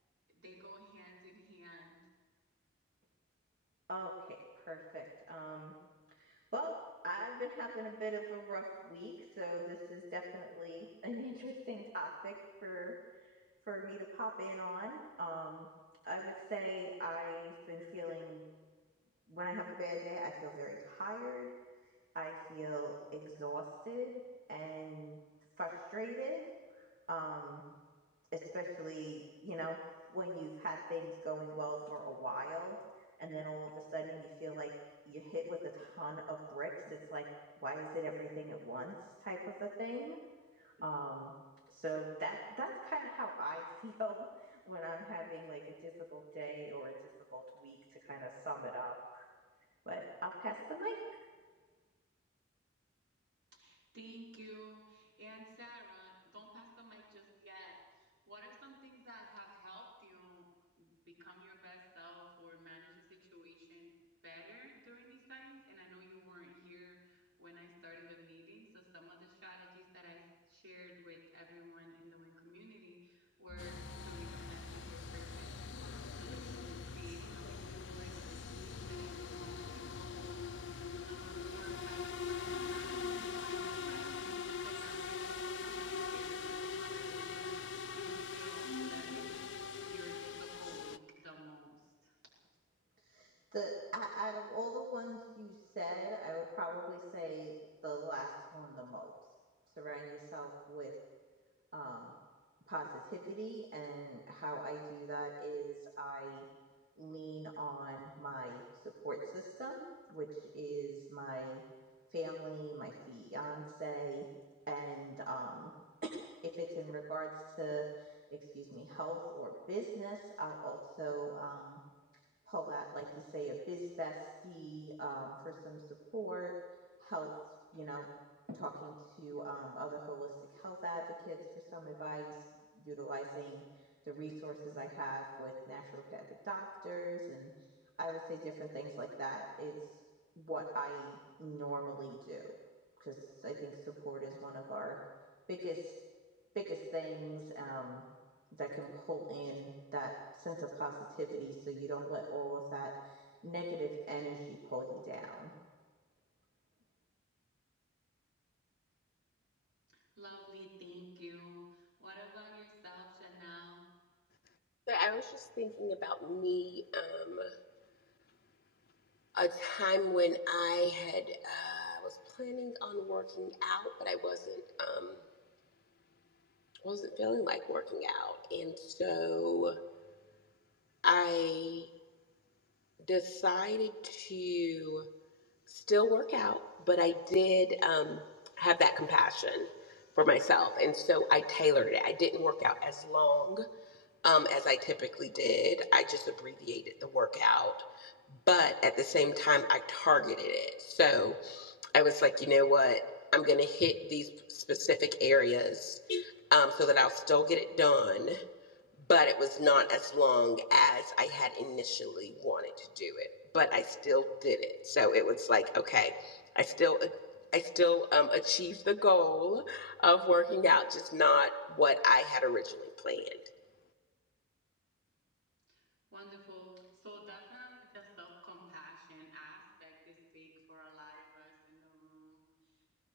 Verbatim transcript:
They go hand in hand. Okay, perfect. Um, well, I've been having a bit of a rough week, so this is definitely an interesting topic for for me to pop in on. Um, I would say I've been feeling, when I have a bad day, I feel very tired. I feel exhausted and frustrated. Um, Especially, you know, when you've had things going well for a while and then all of a sudden you feel like you're hit with a ton of bricks. It's like, why is it everything at once type of a thing? Um, so that that's kind of how I feel when I'm having like a difficult day or a difficult week, to kind of sum it up. But I'll pass the mic. Thank you. And Sarah, don't pass the mic just yet. What are some things that have helped you become your best self or manage a situation better during these times? And I know you weren't here when I started the meeting, so some of the strategies that I shared with everyone in the WIN community were to leave a message or purpose, to create something in your life that's moving forward, um, or having a plan or planning for your next period when you feel like your difficult week the most. The Out of all the ones you said, I would probably say the last one the most. Surround yourself with um, positivity, and how I do that is I lean on my support system, which is my family, my fiance, and um, if it's in regards to, excuse me, health or business, I'll also um, pull out, like you say, a biz bestie um, for some support, health, you know, talking to um, other holistic health advocates for some advice, utilizing the resources I have with naturopathic doctors, and I would say different things like that. It's what I normally do, because I think support is one of our biggest biggest things, um, that can pull in that sense of positivity, so you don't let all of that negative energy pull you down. Lovely, thank you. What about yourself, Chanel? So I was just thinking about me, um, a time when I had uh, was planning on working out, but I wasn't um, wasn't feeling like working out, and so I decided to still work out, but I did um, have that compassion for myself, and so I tailored it. I didn't work out as long um, as I typically did. I just abbreviated the workout, but at the same time, I targeted it. So I was like, you know what? I'm going to hit these specific areas um, so that I'll still get it done, but it was not as long as I had initially wanted to do it, but I still did it. So it was like, okay, I still I still um, achieved the goal of working out, just not what I had originally planned. Wonderful. So definitely the self-compassion aspect is big for a lot of us in the room.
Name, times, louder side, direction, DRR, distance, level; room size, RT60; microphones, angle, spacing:
voice 1, 0.3-2.0 53.5-60.5 60.8-63.9 64.2-70.2 70.5-89.4 89.8-92.2 159.9-163.9 225.7-232.4, equal, 70° right, -4 dB, 5.5 m, -54 dB
voice 2, 3.9-5.7 6.1-6.8 7.0-12.3 12.6-12.9 13.7-15.7 16.0-18.4 19.3-21.5 22.1-24.2 24.5-25.2 25.6-26.5 26.8-27.6 28.3-32.8 33.2-34.7 35.1-37.3 37.6-40.2 40.6-41.3 41.7-47.0 47.3-49.3 49.9-51.2 93.1-97.5 97.8-99.1 99.8-100.9 101.7-102.2 102.7-106.4 107.0-111.6 112.1-114.3 114.7-115.7 116.0-121.8 122.5-126.5 127.0-127.3 127.7-128.1 128.5-132.4 132.8-137.5 138.0-140.0 140.4-142.5 143.0-145.0 145.5-145.9 146.5-148.1 148.5-155.6, right 1 dB, 50° right, -1 dB, 2.7 m, -42 dB
Piano, 73.5-83.1, equal, 15° right, 7.4 m, -53 dB
sound 1, 73.6-91.0, left 5 dB, 80° left, 0.5 m, -42 dB
voice 3, 164.9-165.2 165.6-167.5 169.3-172.1 172.4-175.2 176.8-179.8 181.0-181.9 183.1-185.1 185.9-186.6 186.9-188.2 188.6-189.7 190.2-193.7 194.2-197.7 198.5-203.0 203.3-208.4 209.1-213.3 213.5-216.1 216.6-217.1 217.5-223.3, left 3 dB, 55° left, 10 dB, 0.9 m, -29 dB
21.5 x 19.0 x 6.7 m, 1.5 s
head